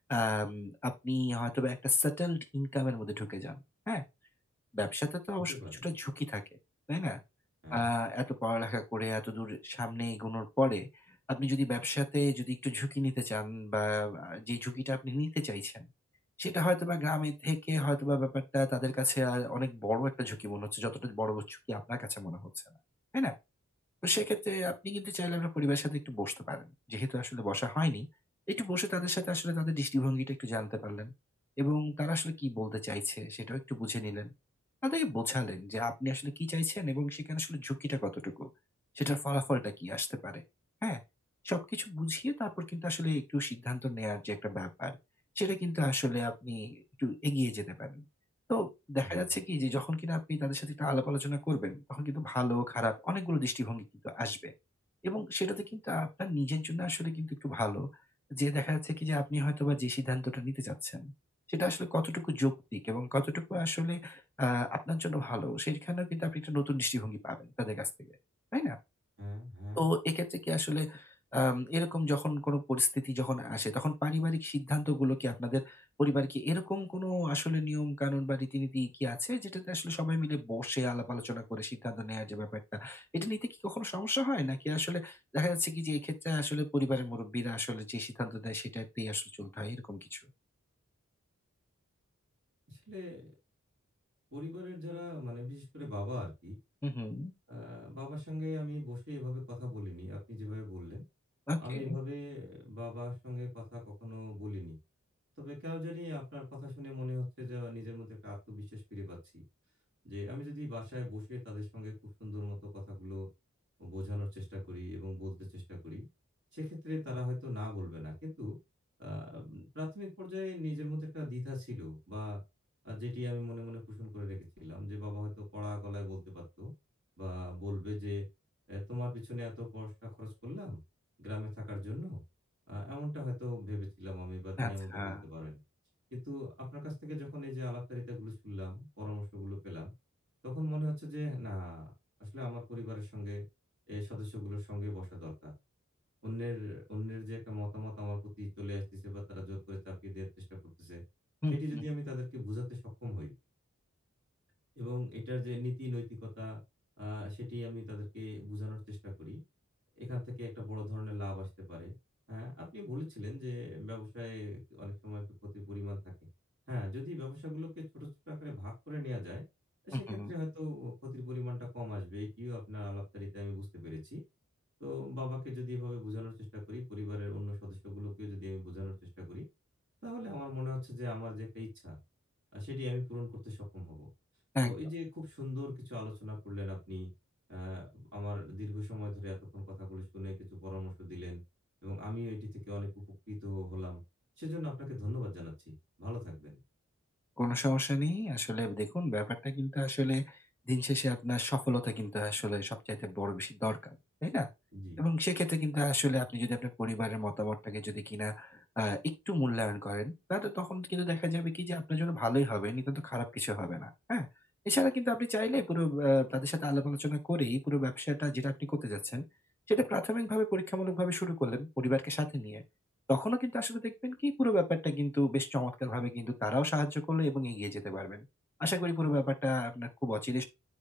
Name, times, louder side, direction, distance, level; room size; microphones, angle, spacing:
voice 1, 0.1-4.0 4.7-5.5 5.8-6.4 6.9-7.2 7.7-10.9 11.3-15.9 16.4-22.4 23.1-23.3 24.0-28.1 28.5-31.1 31.6-34.3 34.8-38.5 38.9-40.4 40.8-41.0 41.4-44.9 45.4-48.0 48.5-54.5 55.0-57.9 58.3-61.1 61.5-68.1 68.5-68.8 69.8-90.2 96.8-97.3 101.5-102.0 134.6-135.2 151.4-151.8 169.9-170.3 184.5-184.7 197.4-200.4 200.7-204.0 204.2-204.5 205.0-209.0 209.3-214.3 214.6-219.2 219.7-222.6 223.1-228.3 228.6-230.4, left 1 dB, 10° left, 1.0 m, -33 dB
voice 2, 5.5-5.8 7.6-7.9 49.0-49.3 69.2-69.8 92.7-93.3 94.3-96.6 97.5-101.0 101.6-104.8 105.4-109.4 110.0-111.9 112.2-113.3 113.8-116.1 116.5-118.6 119.0-122.4 122.8-126.7 127.2-128.2 128.7-130.8 131.2-132.2 132.7-135.6 136.1-139.9 140.4-141.9 142.2-143.4 143.9-145.5 146.2-151.0 151.5-153.3 154.8-156.6 157.0-159.4 160.0-161.9 162.3-166.1 166.7-169.4 169.8-174.2 174.8-179.5 180.0-182.0 182.5-184.1 184.6-187.1 187.5-191.4 191.8-194.0 194.4-196.6 204.7-205.0, left 1 dB, 55° right, 4.2 m, -40 dB
8.6 x 4.5 x 3.7 m
head